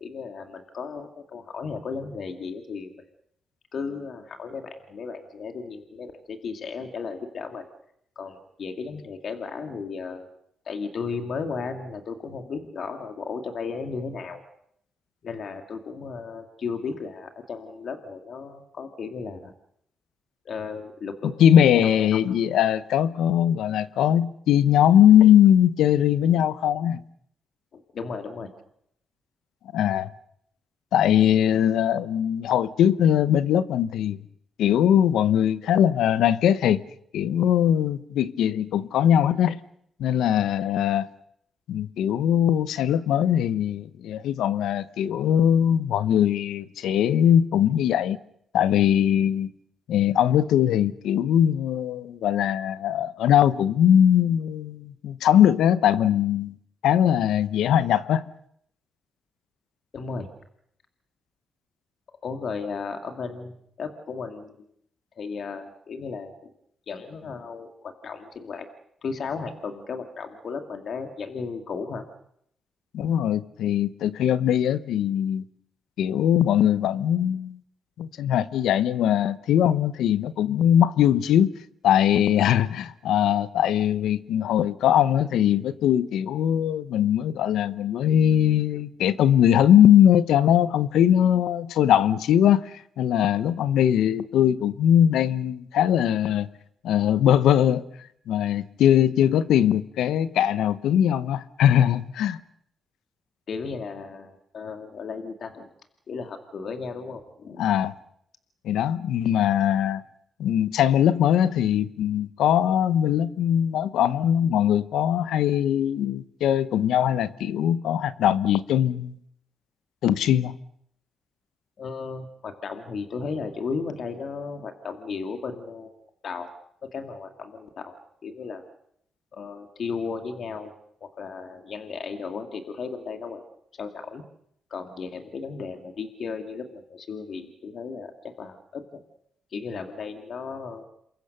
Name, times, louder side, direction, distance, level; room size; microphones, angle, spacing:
voice 1, 0.0-2.9 3.7-7.7 8.2-10.3 10.7-14.4 15.2-19.5 20.5-21.3 21.6-22.1 27.7-28.5 59.9-60.3 62.2-64.6 65.2-66.5 66.9-68.7 69.0-72.1 103.5-105.7 106.1-107.6 121.8-125.9 126.2-126.5 126.9-127.9 128.2-128.6 129.3-130.7 131.0-133.4 133.8-134.2 134.7-138.1 138.4-138.8 139.5-140.8, left 5 dB, 65° left, 2.4 m, -35 dB
voice 2, 21.4-27.0 29.7-30.1 30.9-34.2 34.6-36.8 37.1-39.6 40.0-41.1 41.7-48.2 48.5-49.5 49.9-56.6 56.8-58.2 72.9-75.4 76.0-77.6 78.0-81.5 81.8-96.5 96.8-97.8 98.3-102.4 107.6-107.9 108.6-110.0 110.4-119.2 120.0-120.5, left 10 dB, 90° left, 1.0 m, -21 dB
28.5 x 22.5 x 6.7 m
cardioid pair, 70°, 0 cm